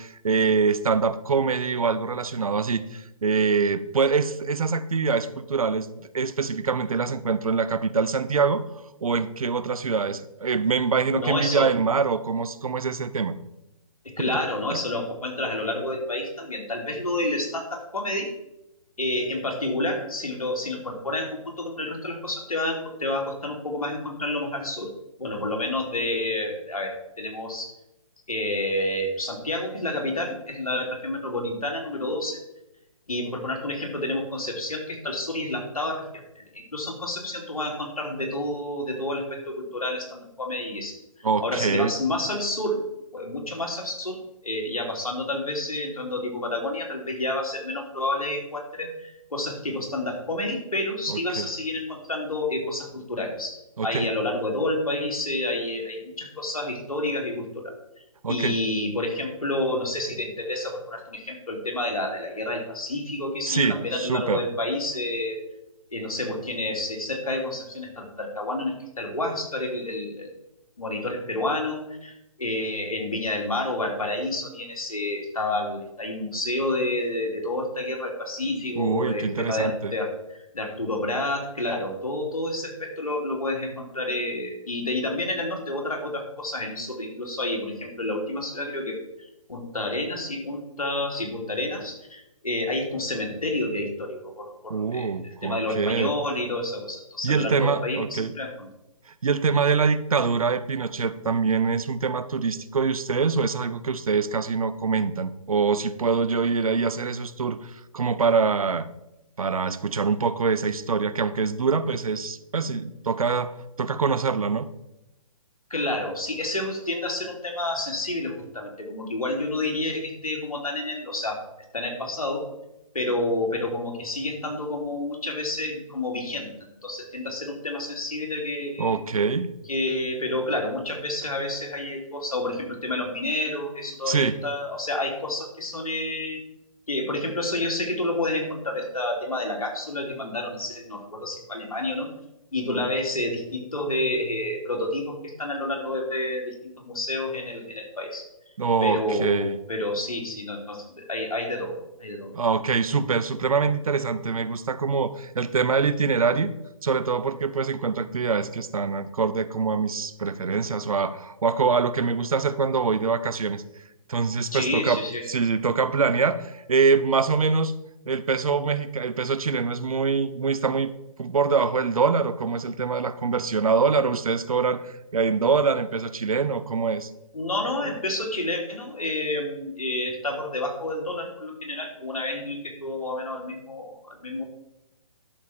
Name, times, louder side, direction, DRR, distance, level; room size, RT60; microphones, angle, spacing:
voice 1, 0.0-8.6 9.0-13.4 14.7-14.8 41.2-41.9 51.1-51.5 53.8-54.1 58.2-58.6 63.5-64.4 78.8-79.9 94.7-96.1 97.2-98.3 99.2-108.9 109.4-114.7 128.8-129.5 134.1-134.3 148.6-149.6 152.3-156.5 156.8-163.6 164.1-167.8 168.1-170.9 171.2-177.1 177.8-177.9, right 5 dB, 80° right, 14 dB, 0.9 m, -24 dB
voice 2, 11.1-11.7 14.0-18.3 19.0-24.9 25.2-27.7 28.3-32.4 33.1-41.0 41.4-42.8 43.1-53.6 53.8-57.8 58.3-65.4 65.9-70.3 70.8-72.1 72.4-95.1 95.4-98.7 115.7-121.4 121.7-122.4 122.9-126.5 126.8-129.0 129.7-136.4 136.9-142.1 142.5-148.3 148.8-152.3 164.5-165.2 177.3-184.4, left 1 dB, 85° left, 1 dB, 3.1 m, -29 dB
11.5 x 7.1 x 4.5 m, 0.88 s
figure-of-eight pair, 140°, 18 cm